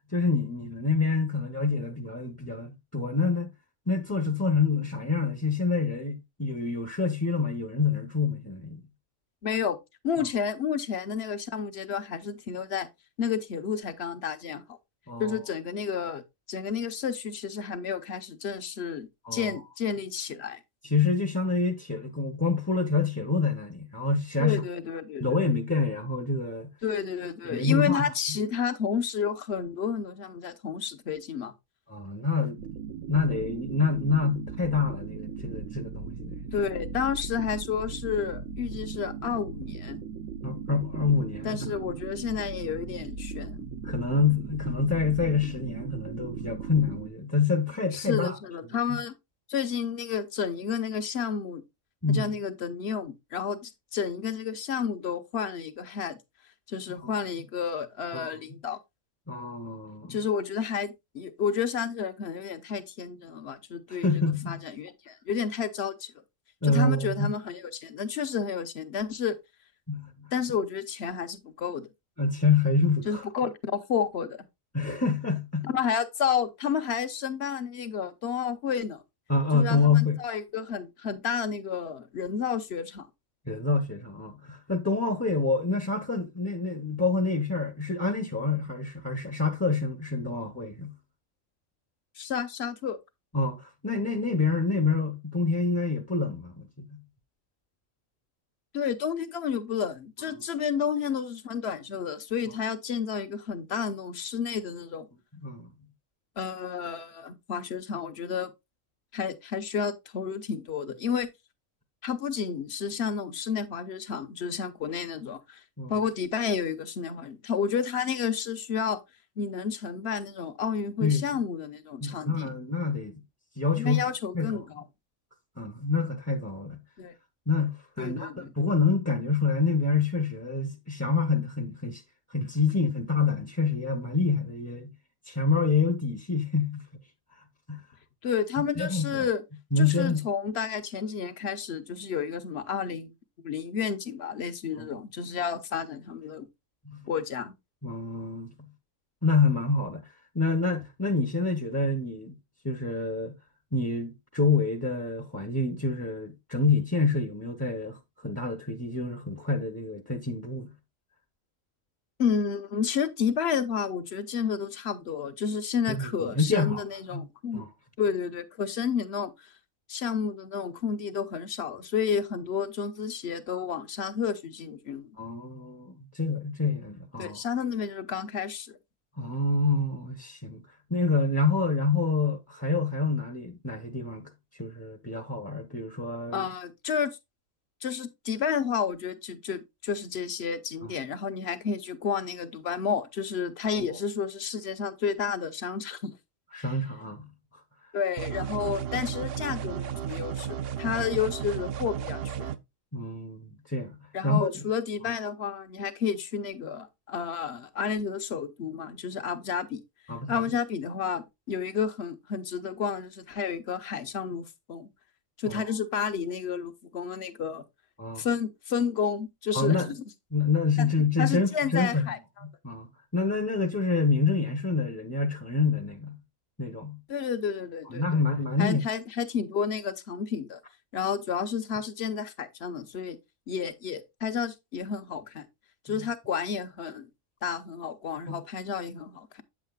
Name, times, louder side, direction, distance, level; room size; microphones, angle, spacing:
voice 1, 0.1-3.5 3.9-8.8 10.2-10.3 15.1-15.4 19.2-19.6 20.8-24.6 25.2-26.7 27.4-28.1 31.9-32.6 33.1-36.4 40.4-41.7 43.8-48.4 48.9-49.0 52.0-52.3 57.0-57.1 58.1-58.4 59.3-60.2 63.9-64.6 66.6-67.3 69.9-70.3 72.2-73.2 74.7-75.7 79.3-80.2 83.5-90.9 93.3-97.0 105.4-105.7 115.8-116.0 121.0-121.3 122.0-123.2 123.6-124.0 124.3-124.6 125.6-126.8 127.5-128.3 128.6-132.0 132.3-134.9 135.3-136.8 137.7-137.8 138.8-139.2 139.7-140.2 144.8-144.9 146.8-147.0 147.8-148.5 149.2-150.1 150.3-152.3 152.6-153.3 153.7-160.7 165.9-166.8 167.1-167.2 167.5-167.7 175.2-177.4 179.2-180.6 180.9-184.3 184.6-186.5 190.8-190.9 193.7-194.0 196.5-197.3 200.9-201.0 202.9-204.0 204.2-204.6 210.1-210.4 215.5-215.7 218.0-218.3 219.5-219.9 220.3-222.1 222.6-222.9 223.1-226.2 226.6-227.0 227.9-228.8 238.3-238.4, left 4 dB, 15° left, 0.7 m, -27 dB
voice 2, 9.4-9.8 10.0-12.9 13.2-14.8 15.2-16.2 16.5-20.6 24.4-25.3 26.8-31.5 36.5-40.0 41.4-43.7 47.9-49.1 49.5-51.6 52.1-56.2 56.7-58.8 60.1-64.1 64.5-66.1 66.6-69.4 70.3-71.9 73.0-74.5 75.6-79.0 79.5-83.1 92.2-93.0 98.7-105.1 106.4-108.5 109.1-111.3 112.0-115.6 115.9-119.0 119.4-122.5 123.8-124.8 127.0-127.1 128.0-128.5 138.2-139.4 139.8-143.1 143.4-146.5 147.1-147.5 162.2-167.6 168.0-169.5 169.9-175.1 177.2-178.8 186.3-187.1 187.8-196.2 196.5-196.7 197.9-202.5 204.1-209.8 210.3-214.9 215.4-217.6 218.2-219.8 220.8-220.9 221.2-222.2 227.1-228.2 228.6-230.6 230.9-233.2 233.5-235.5 235.8-237.1 237.4-239.4, left 7 dB, 55° left, 1.0 m, -31 dB
sound 1, 32.6-47.1, right 5 dB, 75° right, 1.1 m, -38 dB
sound 2, 198.2-202.6, right 9 dB, 60° right, 0.7 m, -33 dB
8.6 x 7.3 x 2.3 m
omnidirectional pair, 1.4 m